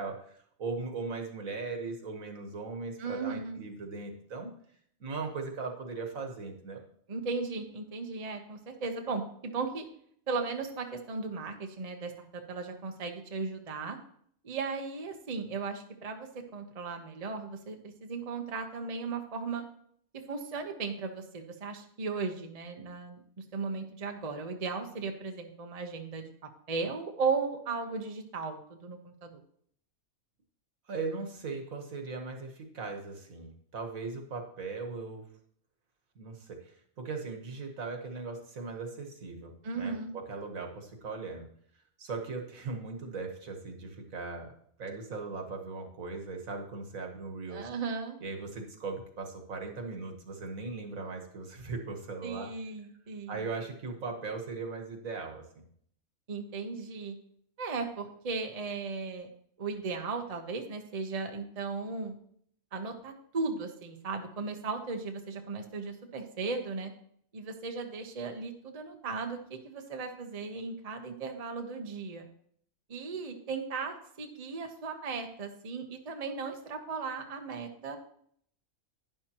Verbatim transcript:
ou, ou mais mulheres, ou menos homens, para dar um Uhum. equilíbrio dentro. Então, não é uma coisa que ela poderia fazer, entendeu? Entendi, entendi. É, com certeza. Bom, que bom que pelo menos com a questão do marketing, né, da startup, ela já consegue te ajudar. E aí, assim, eu acho que para você controlar melhor, você precisa encontrar também uma forma que funcione bem para você. Você acha que hoje, né, na no seu momento de agora, o ideal seria, por exemplo, uma agenda de papel ou algo digital, tudo no computador? Ah, eu não sei qual seria mais eficaz, assim. Talvez o papel, eu não sei. Porque, assim, o digital é aquele negócio de ser mais acessível, né? Uhum. Qualquer lugar eu posso ficar olhando. Só que eu tenho muito déficit, assim, de ficar. Pega o celular para ver uma coisa, e sabe quando você abre um Reels Aham. e aí você descobre que passou quarenta minutos, você nem lembra mais que você pegou o celular. Sim, Aí sim. eu acho que o papel seria mais ideal, assim. Entendi. É, porque, eh, o ideal talvez, né, seja então anotar tudo, assim, sabe, começar o teu dia você já começa o teu dia super cedo, né, e você já deixa ali tudo anotado, o que que você vai fazer em cada intervalo do dia. E tentar seguir a sua meta, assim, e também não extrapolar a meta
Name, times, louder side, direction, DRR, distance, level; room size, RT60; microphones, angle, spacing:
voice 1, 0.0-4.5 5.0-6.8 30.9-35.2 36.1-41.5 42.0-44.5 44.8-47.7 48.2-52.5 53.3-55.4, right 4 dB, 75° right, 3 dB, 1.8 m, -39 dB
voice 2, 3.0-3.6 7.1-9.8 10.3-14.0 14.4-19.6 20.3-26.2 26.7-29.4 39.6-40.1 47.5-48.2 52.2-53.5 56.3-57.2 57.6-59.3 59.6-62.2 62.7-66.9 67.3-72.3 72.9-78.0, right 4 dB, 30° right, 4 dB, 0.9 m, -36 dB
11.5 x 10.0 x 3.0 m, 0.64 s
omnidirectional pair, 1.4 m